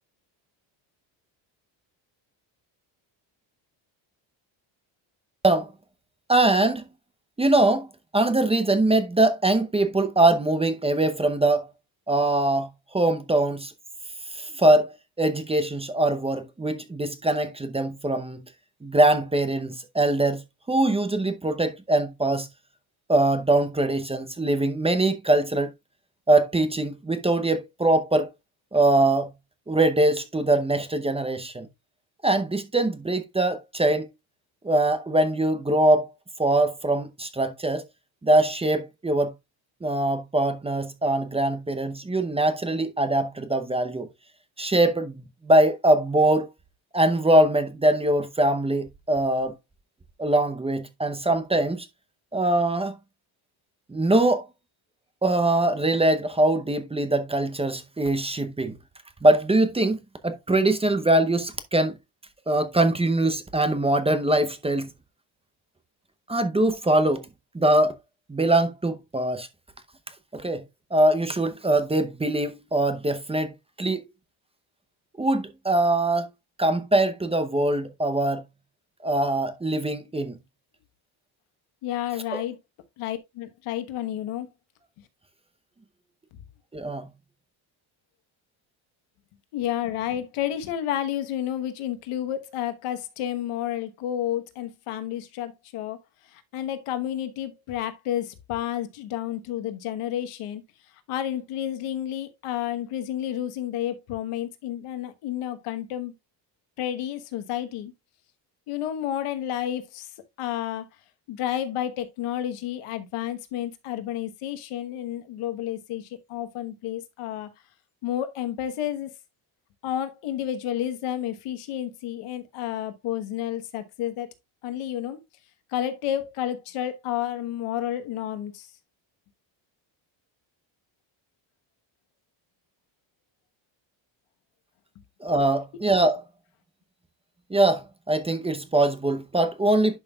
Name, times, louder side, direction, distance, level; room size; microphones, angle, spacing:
voice 1, 6.3-6.8 7.4-7.9 8.1-11.7 12.1-13.7 14.3-18.4 18.8-20.4 20.7-22.5 23.1-25.7 26.3-28.3 28.7-29.3 29.7-31.7 32.2-34.1 34.6-36.1 36.4-37.8 38.2-39.3 39.8-44.1 44.6-46.5 46.9-49.6 50.2-51.9 52.3-53.0 53.9-54.4 55.2-58.7 59.2-61.9 62.5-64.9 66.3-67.2 67.5-67.9 68.3-69.5 70.3-70.6 70.9-74.0 75.2-76.3 76.6-78.4 79.0-80.4 82.3-82.4 86.7-87.0 135.2-136.2 137.5-140.0, right 1 dB, 10° right, 0.7 m, -22 dB
voice 2, 81.8-82.6 83.0-84.5 89.5-96.0 96.3-100.6 101.1-106.1 106.8-107.9 108.7-110.1 110.4-110.9 111.3-117.5 118.0-119.1 119.8-124.3 124.6-125.2 125.7-128.7, left 11 dB, 85° left, 1.3 m, -30 dB
10.5 x 5.5 x 2.3 m
cardioid pair, 150°, 50 cm